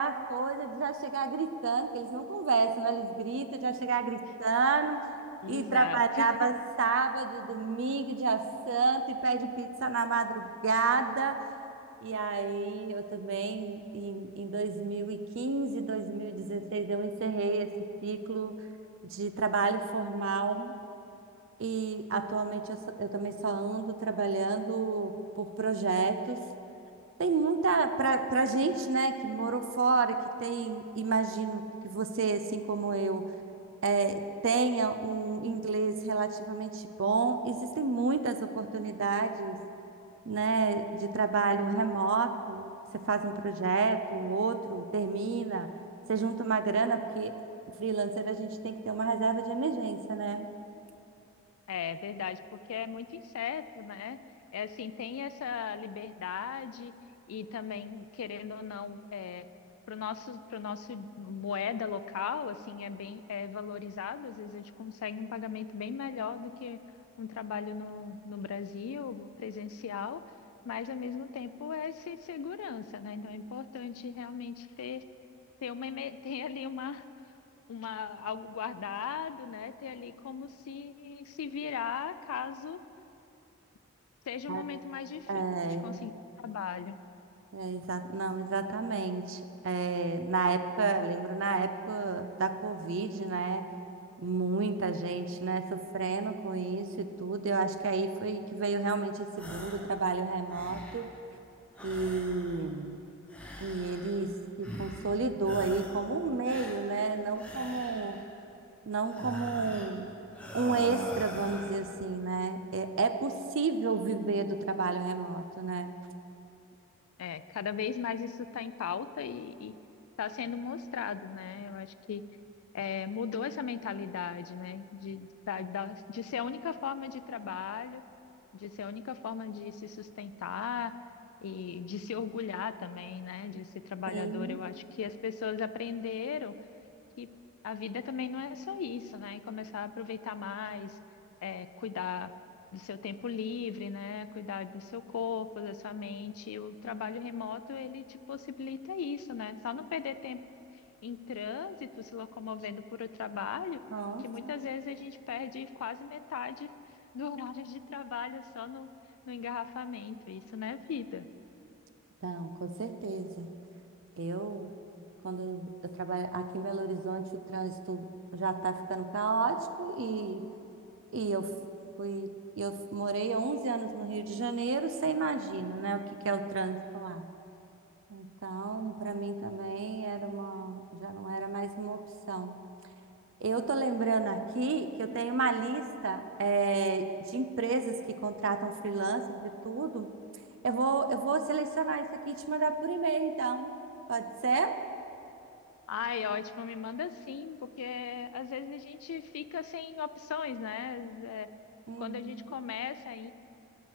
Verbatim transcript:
a coisa de já chegar gritando, porque eles não conversam, né? Eles gritam, já chegar gritando. E trabalhava sábado, domingo, dia santo, e pede pizza na madrugada. E aí eu também, em, em dois mil e quinze, dois mil e dezesseis, eu encerrei esse ciclo de trabalho formal. E atualmente eu, eu também só ando trabalhando por projetos. Tem muita, pra, pra gente, né, que morou fora, que tem, imagino que você, assim como eu, é, tenha um inglês relativamente bom, existem muitas oportunidades, né, de trabalho remoto. Você faz um projeto, um outro, termina, você junta uma grana, porque freelancer a gente tem que ter uma reserva de emergência, né? É verdade, porque é muito incerto, né? É assim, tem essa liberdade e também, querendo ou não, é, para o nosso, pro nosso moeda local, assim, é bem é valorizado. Às vezes a gente consegue um pagamento bem melhor do que um trabalho no, no Brasil, presencial, mas ao mesmo tempo é ser segurança, né? Então é importante realmente ter, ter, uma, ter ali uma, uma, algo guardado, né? Ter ali como se, se virar caso seja um momento mais difícil é, de conseguir um trabalho. É, exa não, exatamente. É, na época, lembro na época da Covid, né? Muita gente, né, sofrendo com isso e tudo. Eu acho que aí foi que veio realmente esse boom do trabalho remoto e, e ele se consolidou aí como um meio, né? Não como, não como um extra, vamos dizer assim, né? É, é possível viver do trabalho remoto, né? É, cada vez mais isso está em pauta e está sendo mostrado, né? Eu acho que É, mudou essa mentalidade, né, de, da, de ser a única forma de trabalho, de ser a única forma de se sustentar e de se orgulhar também, né, de ser trabalhador. Sim. Eu acho que as pessoas aprenderam que a vida também não é só isso, né, e começar a aproveitar mais, é, cuidar do seu tempo livre, né, cuidar do seu corpo, da sua mente. O trabalho remoto, ele te possibilita isso, né, só não perder tempo em trânsito, se locomovendo por o trabalho, Nossa. que muitas vezes a gente perde quase metade do horário de trabalho só no, no engarrafamento. Isso não é vida. Não, com certeza. Eu, quando eu trabalho aqui em Belo Horizonte, o trânsito já está ficando caótico e, e eu fui, eu morei onze anos no Rio de Janeiro, você imagina, né, o que, que é o trânsito lá. Então, para mim também era uma, já não era mais uma opção. Eu estou lembrando aqui que eu tenho uma lista é, de empresas que contratam freelancers e tudo. Eu vou, eu vou selecionar isso aqui e te mandar por e-mail, então. Pode ser? Ai, ótimo, me manda sim, porque às vezes a gente fica sem opções, né? É, uhum. Quando a gente começa aí,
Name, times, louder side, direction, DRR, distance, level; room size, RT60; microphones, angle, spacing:
voice 1, 0.0-5.1 5.5-11.5 12.0-17.7 18.0-18.6 19.1-20.7 21.6-26.4 27.2-33.3 33.8-39.6 40.2-42.7 42.9-45.7 46.1-47.3 47.8-50.5 84.5-84.6 85.3-86.1 87.5-93.7 94.2-101.1 101.8-103.0 103.6-108.2 108.9-110.1 110.5-115.9 134.1-134.6 153.9-154.2 162.2-163.5 164.2-164.7 165.2-168.1 168.3-170.5 171.1-171.5 172.0-177.3 178.1-182.6 183.4-190.1 190.6-193.7 194.1-194.8 201.9-202.2, right 4 dB, 65° right, 10 dB, 0.5 m, -31 dB
voice 2, 5.4-6.5 51.7-54.2 54.5-56.9 57.3-59.5 59.9-66.8 67.2-70.2 70.6-75.0 75.6-77.0 77.7-82.8 84.3-85.4 85.8-87.0 117.2-119.7 120.2-122.2 122.7-128.0 128.5-130.9 131.4-136.5 137.2-137.3 137.6-141.0 141.4-142.3 142.7-150.4 151.0-153.8 154.2-156.7 157.1-158.9 159.3-161.3 195.9-201.5 202.0-203.3, left 7 dB, 90° left, 14 dB, 0.4 m, -37 dB
sound 1, 99.4-100.0 100.3-101.2 101.7-102.8 103.3-104.3 104.6-105.2 105.4-106.1 106.4-108.3 109.1-110.0 110.3-111.9, left 1 dB, 5° left, 0.7 m, -43 dB
12.5 x 4.7 x 7.7 m, 2.7 s
head